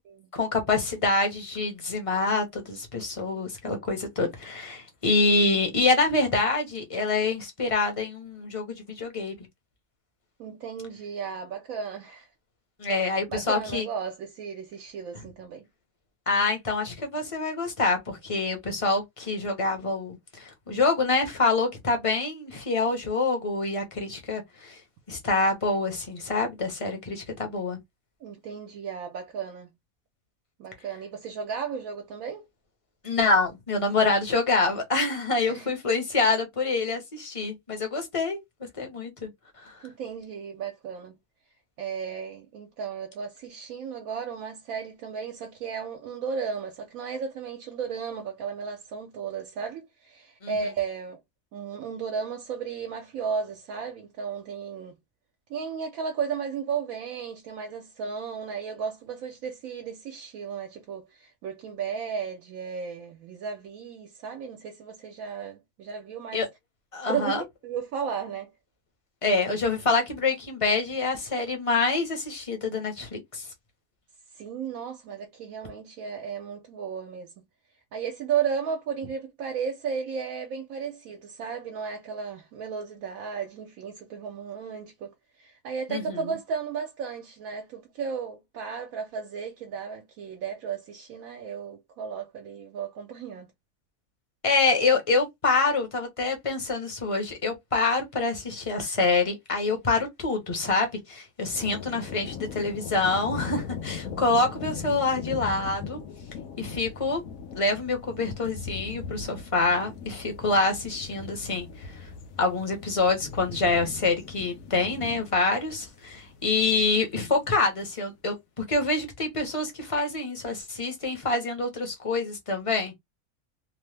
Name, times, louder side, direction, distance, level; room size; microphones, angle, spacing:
voice 1, 0.3-9.3 12.8-13.8 16.3-24.8 25.1-27.8 33.0-38.4 38.7-39.3 39.6-39.7 50.4-50.7 66.3-66.5 66.9-67.4 69.2-73.5 85.9-86.3 94.4-106.0 106.6-107.2 107.5-112.1 112.4-122.9, left 3 dB, 30° left, 0.8 m, -26 dB
voice 2, 10.4-12.3 12.9-15.7 28.2-29.7 30.6-32.4 35.5-35.7 39.8-41.2 41.8-51.2 51.5-54.9 55.5-66.4 67.1-68.5 74.3-77.4 77.9-93.5, right 6 dB, 75° right, 1.0 m, -34 dB
sound 1, 101.5-117.6, left 6 dB, 80° left, 1.0 m, -39 dB
2.9 x 2.0 x 3.2 m
omnidirectional pair, 1.5 m